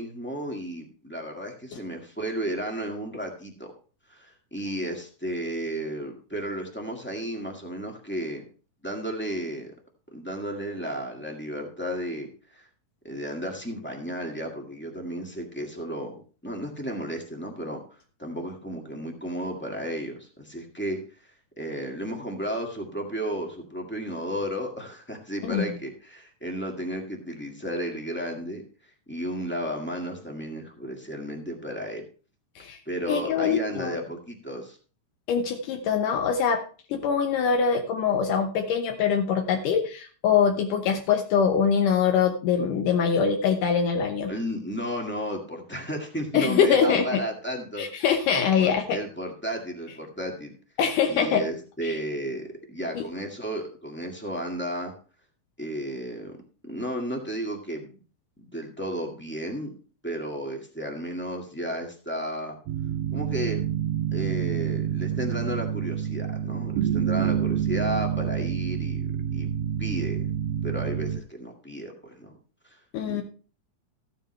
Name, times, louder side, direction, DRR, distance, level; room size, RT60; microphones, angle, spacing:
voice 1, 0.0-3.7 4.1-8.4 8.8-9.7 10.1-12.7 13.0-17.8 18.2-21.3 21.6-32.0 32.8-34.8 44.3-47.9 48.4-50.5 51.1-54.9 55.6-56.4 56.6-58.0 58.4-59.7 60.0-62.6 63.1-63.6 64.1-69.5 69.8-70.3 70.6-72.4 72.6-72.8 73.0-73.2, equal, 10° left, 2 dB, 0.7 m, -33 dB
voice 2, 33.1-34.0 35.3-36.6 36.9-44.3 46.3-47.2 47.8-49.0 50.8-51.4 51.8-51.9 52.9-53.1 72.9-73.2, left 6 dB, 75° left, 4 dB, 2.6 m, -23 dB
sound 1, 62.7-71.2, right 9 dB, 85° right, 2.3 m, -28 dB
14.5 x 9.0 x 3.2 m, 0.37 s
omnidirectional pair, 3.8 m